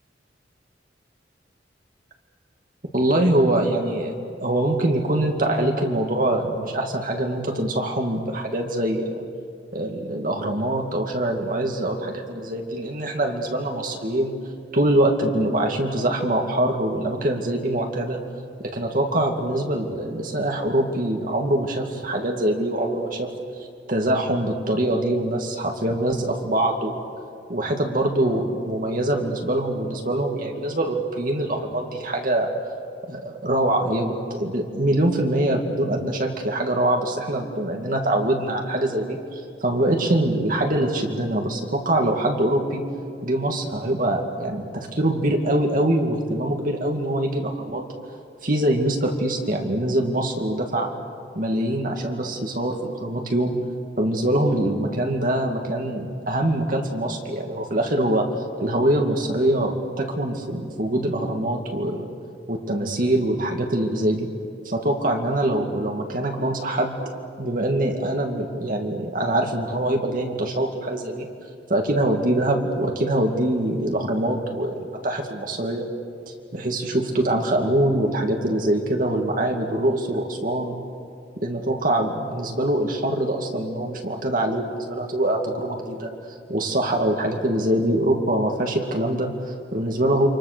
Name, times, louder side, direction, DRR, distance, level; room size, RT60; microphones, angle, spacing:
voice 1, 2.9-9.2 9.7-14.4 14.7-18.2 18.7-23.3 23.6-27.0 27.5-32.5 33.0-42.8 43.2-47.8 48.4-51.0 51.4-53.6 54.0-58.3 58.6-62.1 62.5-64.3 64.6-67.0 67.4-71.3 71.7-75.9 76.5-80.8 81.4-86.1 86.5-90.3, right 1 dB, 50° right, 2 dB, 2.3 m, -24 dB
28.5 x 26.0 x 6.8 m, 2.4 s
head